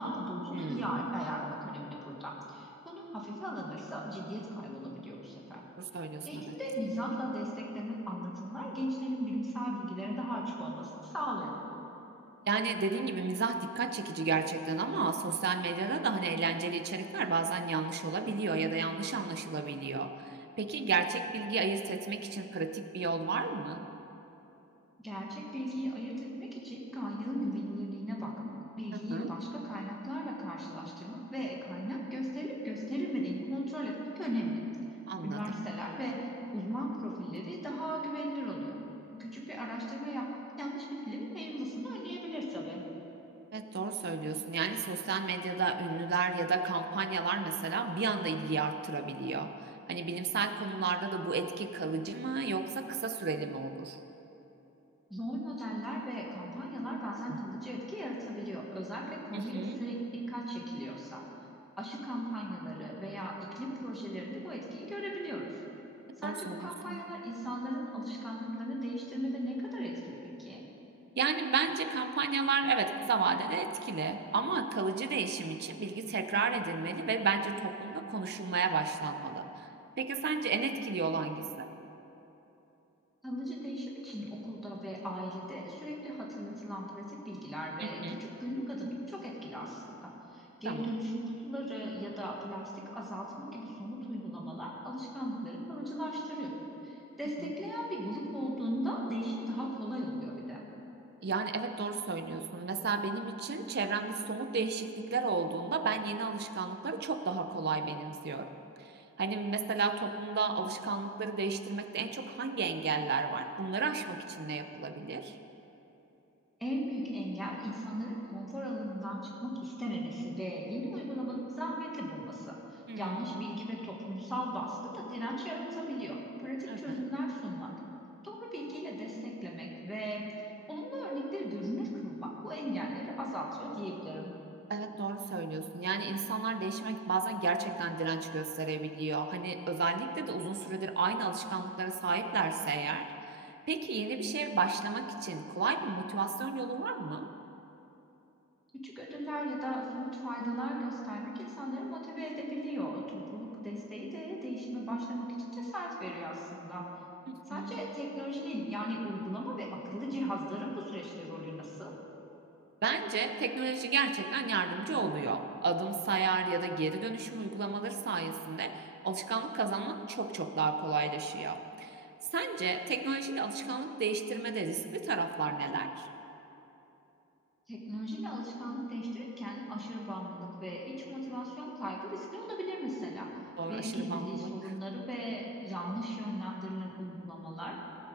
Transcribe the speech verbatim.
Ama duygusal Hımm. yargı ayarlamak önemli burada. Konu hafife alınırsa ciddiyeti kaybolabiliyor bu sefer. Doğru söylüyorsun, evet. Eğitimde mizahla desteklenen anlatımlar gençlerin bilimsel bilgilere daha açık olmasını sağlıyor. Yani, dediğin gibi mizah dikkat çekici gerçekten ama sosyal medyada da, hani, eğlenceli içerikler bazen yanlış olabiliyor ya da yanlış anlaşılabiliyor. Peki gerçek bilgiyi ayırt etmek için pratik bir yol var mı? Gerçek bilgiyi ayırt etmek için kaynağın güvenilirliğine bakmak, Hı bilgiyi hı. başka kaynaklarla karşılaştırmak ve kaynak gösterilip gösterilmediğini kontrol etmek önemli. Anladım. Üniversiteler ve uzman profilleri daha güvenilir oluyor. Küçük bir araştırma yapmak yanlış bilgilerin yayılmasını önleyebilir tabii. Evet, doğru söylüyorsun. Yani, sosyal medyada ünlüler ya da kampanyalar mesela bir anda ilgiyi arttırabiliyor. Hani, bilimsel konularda da bu etki kalıcı mı yoksa kısa süreli mi olur? Rol modeller ve kampanyalar bazen kalıcı etki yaratabiliyor. Özellikle Hı konuya hı. sürekli dikkat çekiliyorsa. Aşı kampanyaları veya iklim projelerinde bu etkiyi görebiliyoruz. Doğru Sence bu söylüyorsun. kampanyalar insanların alışkanlıklarını değiştirmede ne kadar etkili peki? Yani, bence kampanyalar evet, kısa vadede etkili ama kalıcı değişim için bilgi tekrar edilmeli ve bence toplumda konuşulmaya başlanmalı. Peki sence en etkili yol hangisi? Kalıcı değişim için okulda ve ailede sürekli hatırlatılan pratik bilgiler Hı ve hı. küçük günlük adımlar çok etkili aslında. Geri Tamam. dönüşüm kutuları ya da plastik azaltma gibi somut uygulamalar alışkanlıkları kalıcılaştırıyor. Hı hı. Destekleyen bir grup olduğunda değişim daha kolay oluyor bir de. Yani, evet, doğru söylüyorsun. Mesela benim için çevremde somut değişiklikler olduğunda ben yeni alışkanlıkları çok daha kolay benimsiyorum. Hani, mesela toplumda alışkanlıkları değiştirmekte en çok hangi engeller var? Bunları aşmak için ne yapılabilir? En büyük engel insanların konfor alanından çıkmak istememesi ve yeni uygulamanın zahmetli bulması. Yanlış Hımm. bilgi ve toplumsal baskı da direnç yaratabiliyor. Pratik Evet. çözümler sunmak, doğru bilgiyle desteklemek ve olumlu örnekleri görünür kılmak bu engelleri azaltıyor diyebilirim. Evet, doğru söylüyorsun. Yani, insanlar değişmek bazen gerçekten direnç gösterebiliyor. Hani, özellikle de uzun süredir aynı alışkanlıklara sahiplerse eğer. Peki, yeni bir şeye başlamak için kolay bir motivasyon yolu var mı? Küçük ödüller ya da somut faydalar göstermek insanları motive edebiliyor. Topluluk desteği de değişime başlamak için cesaret veriyor aslında. Hı Sence hı. teknolojinin yani uygulama ve akıllı cihazların bu süreçte rolü nasıl? Bence teknoloji gerçekten yardımcı oluyor. Adım sayar ya da geri dönüşüm uygulamaları sayesinde alışkanlık kazanmak çok çok daha kolaylaşıyor. Sence teknolojiyle alışkanlık değiştirmede riskli taraflar neler? Teknolojiyle alışkanlık değiştirirken aşırı bağımlılık ve iç motivasyon kaybı riskli olabilir mesela. Doğru, Veri aşırı gizliliği bağımlılık. sorunları ve yanlış yönlendirilen uygulamalar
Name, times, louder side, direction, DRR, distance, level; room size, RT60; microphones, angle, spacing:
voice 1, 0.0-5.6 6.2-11.6 25.0-28.3 28.8-34.6 35.2-38.8 39.1-40.3 40.6-42.8 55.1-60.0 60.3-61.2 61.8-65.5 66.2-70.6 83.2-96.5 96.8-100.6 116.6-127.7 128.2-130.3 130.7-134.3 148.7-156.8 157.5-161.9 177.7-183.3 183.7-187.8, equal, ahead, -5 dB, 1.5 m, -38 dB
voice 2, 0.5-0.9 5.8-6.5 12.5-23.8 28.9-29.3 35.1-35.6 43.5-54.0 57.3-57.4 59.3-59.8 66.2-67.0 71.2-79.7 80.0-81.7 87.8-88.2 90.6-90.9 97.4-97.5 101.2-108.6 109.2-115.3 122.9-123.4 126.7-127.0 134.7-143.4 143.7-147.3 157.3-157.8 162.8-172.0 172.3-176.1 183.6-184.5, right 4 dB, 50° right, 9 dB, 0.6 m, -33 dB
18.0 x 7.2 x 4.8 m, 3.0 s
head